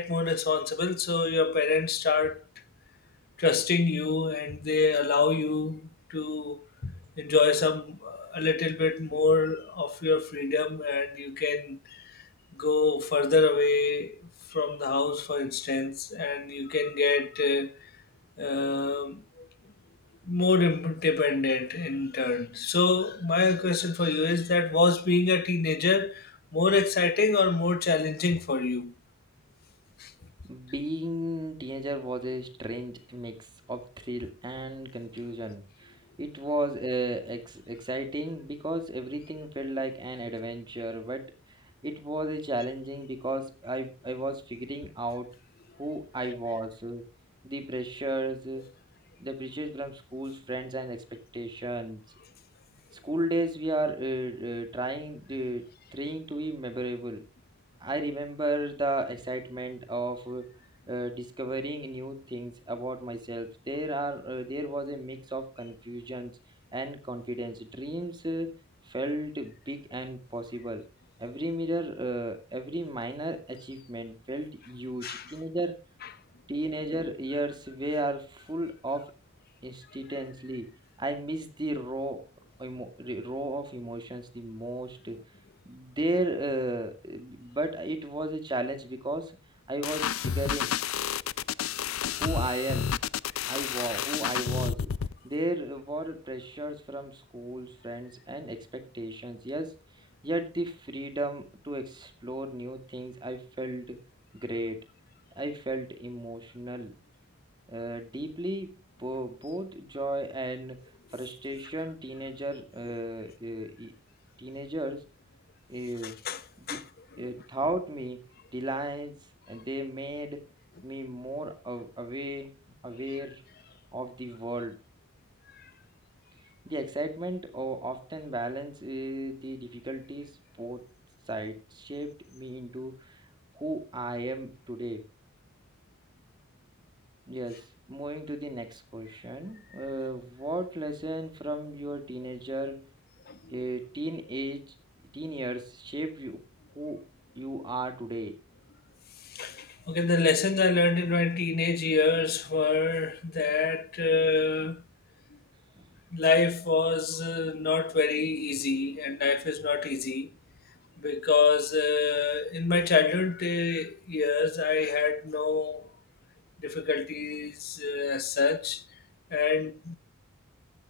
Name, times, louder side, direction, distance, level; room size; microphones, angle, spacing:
voice 1, 0.0-2.4 3.4-5.8 6.1-6.9 7.2-12.2 12.6-14.1 14.5-17.7 18.4-19.4 20.3-28.9 30.0-30.1 75.0-75.3 116.0-116.4 116.7-116.8 117.2-117.3 143.3-143.6 149.3-154.8 156.1-160.3 161.0-165.8 166.6-168.8 169.3-170.0, left 4 dB, 45° left, 0.7 m, -26 dB
voice 2, 30.5-41.3 41.8-45.3 45.8-47.0 47.4-48.7 49.2-51.0 51.3-52.0 53.0-57.2 57.8-60.5 60.9-66.3 66.7-68.5 68.8-70.8 71.2-75.8 76.5-79.1 79.6-80.7 81.0-82.2 82.6-85.2 85.6-89.3 89.7-90.7 92.2-92.9 93.4-94.9 95.2-99.7 100.2-104.0 104.3-104.9 105.4-106.9 107.7-108.7 109.0-110.8 111.1-113.9 114.4-115.0 115.7-116.2 116.6-116.8 117.2-118.2 118.5-119.2 119.5-120.4 120.8-122.5 122.8-123.4 123.9-124.8 126.7-130.3 130.6-130.8 131.3-133.2 133.6-135.0 137.3-142.9 143.5-144.7 145.1-146.4 146.7-147.0 147.4-148.4, right 1 dB, 20° right, 2.2 m, -34 dB
sound 1, 89.8-95.1, left 8 dB, 90° left, 0.5 m, -30 dB
15.5 x 12.5 x 2.5 m
head